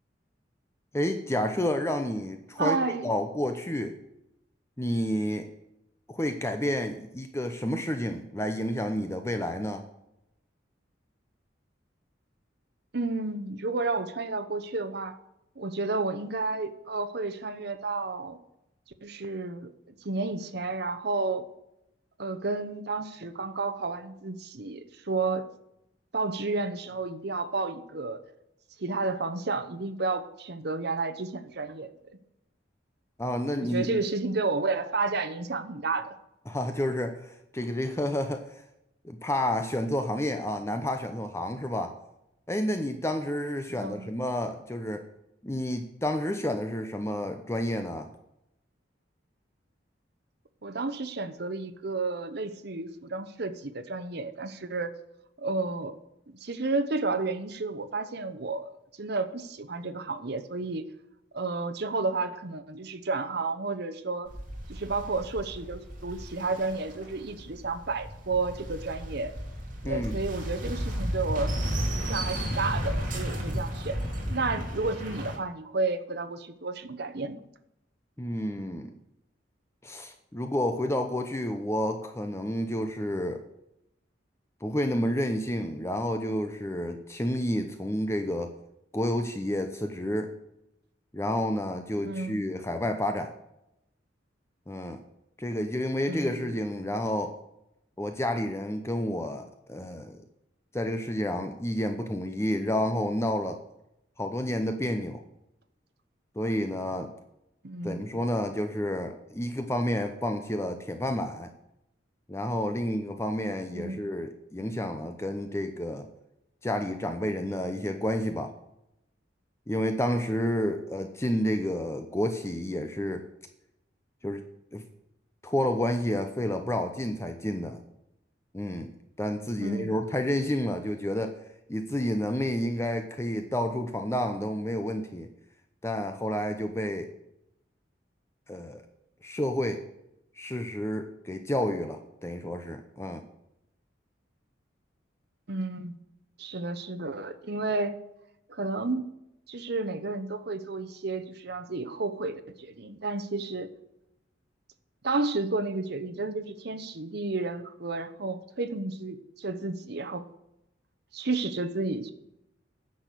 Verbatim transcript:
哎，假设让你穿越哎，到过去，你会改变一个什么事情来影响你的未来呢？嗯，如果让我穿越到过去的话，我觉得我应该呃会穿越到就是几年以前，然后呃跟当时刚高考完的自己说，报志愿的时候一定要报一个其他的方向，一定不要选择原来之前的专业。对，啊，那我觉得这个你 事情对我未来发展影响挺大的。啊，就是这个这个怕选错行业啊，难怕选错行是吧？哎，那你当时是选的什嗯。么？就是你当时选的是什么专业呢？我当时选择了一个类似于服装设计的专业，但是，呃，其实最主要的原因是我发现我真的不喜欢这个行业，所以，呃，之后的话可能就是转行，或者说就是包括硕士就是读其他专业，就是一直想摆脱这个专业。对，所以嗯。我觉得这个事情对我影响还挺大的，所以我会这样选。那如果是你的话，你会回到过去做什么改变呢？嗯，如果回到过去，我可能就是不会那么任性，然后就是轻易从这个国有企业辞职，然后呢就去嗯海外发展。嗯，这个就因为这个事嗯情，然后我家里人跟我呃在这个世界上意见不统一，然后闹了好多年的别扭。所以呢，怎么说嗯呢，就是一个方面放弃了铁饭碗，然后另一个方面也嗯是影响了跟这个家里长辈人的一些关系吧。因为当时呃进这个国企也是就是呃托了关系啊，费了不少劲才进的。嗯，但自己那时候嗯。太任性了，就觉得以自己能力应该可以到处闯荡都没有问题，但后来就被社会事实给教育了，等于说是，嗯嗯，是的，是的，因为可能就是每个人都会做一些就是让自己后悔的决定，但其实当时做那个决定真的就是天时地利人和，然后推动之着自己，然后驱使着自己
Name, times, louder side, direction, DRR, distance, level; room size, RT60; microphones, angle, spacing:
voice 1, 0.9-2.8 3.0-4.0 4.8-5.5 6.1-9.8 33.2-34.0 36.5-38.6 39.0-41.9 42.5-45.1 45.4-48.1 69.8-70.1 78.2-78.9 79.8-83.4 84.6-88.5 88.9-90.3 91.1-93.3 94.7-95.0 95.4-97.3 98.0-100.2 100.7-103.6 104.2-105.2 106.4-107.1 107.8-111.5 112.3-116.1 116.6-118.5 119.7-123.3 124.2-124.4 124.7-124.8 125.4-127.8 128.5-128.9 129.2-131.4 131.7-135.3 135.8-137.1 138.5-138.8 139.2-139.8 140.4-143.2, left 1 dB, 15° left, 6 dB, 0.7 m, -30 dB
voice 2, 2.6-3.1 12.9-15.2 15.6-18.4 19.0-21.4 22.2-25.5 26.1-28.2 28.8-31.9 33.6-36.1 43.7-44.1 50.6-54.9 55.4-55.9 56.3-58.7 59.0-60.9 61.3-64.3 64.7-69.3 69.8-71.6 71.9-74.0 74.3-77.4 92.0-92.5 96.1-96.6 107.6-108.1 113.7-114.1 129.6-130.0 145.5-145.9 146.4-148.0 148.5-149.1 149.5-153.7 155.0-160.2 161.1-162.1, right 3 dB, 60° right, 9 dB, 1.0 m, -31 dB
sound 1, 64.3-75.4, equal, 45° right, 2.7 m, -33 dB
9.9 x 6.4 x 8.2 m, 0.84 s
head